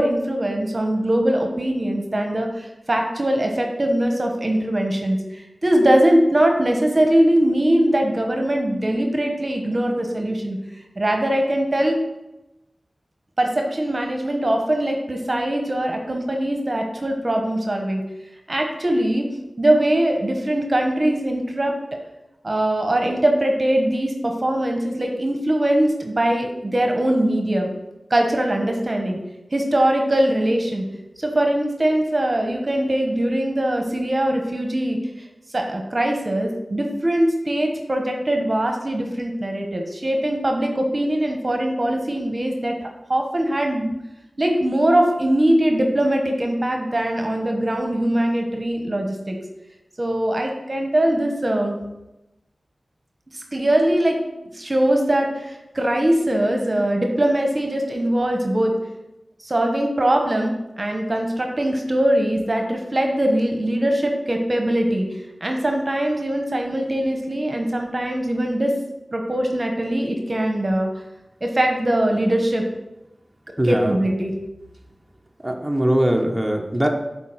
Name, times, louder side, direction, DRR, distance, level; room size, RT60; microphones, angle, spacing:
voice 1, 0.0-10.6 11.0-12.0 13.4-18.0 18.5-19.3 19.6-21.7 22.4-27.7 28.1-29.2 29.5-30.8 31.2-35.0 35.5-43.9 44.4-49.4 50.0-51.8 53.3-54.2 54.5-58.7 59.4-65.1 65.4-68.7 69.1-70.9 71.4-72.6 73.6-74.3, right 1 dB, 40° right, 3 dB, 1.1 m, -21 dB
voice 2, 73.6-73.9 75.4-76.9, right 1 dB, 15° right, 1 dB, 1.0 m, -21 dB
7.2 x 4.7 x 5.7 m, 0.97 s
wide cardioid pair, 55°, 0 cm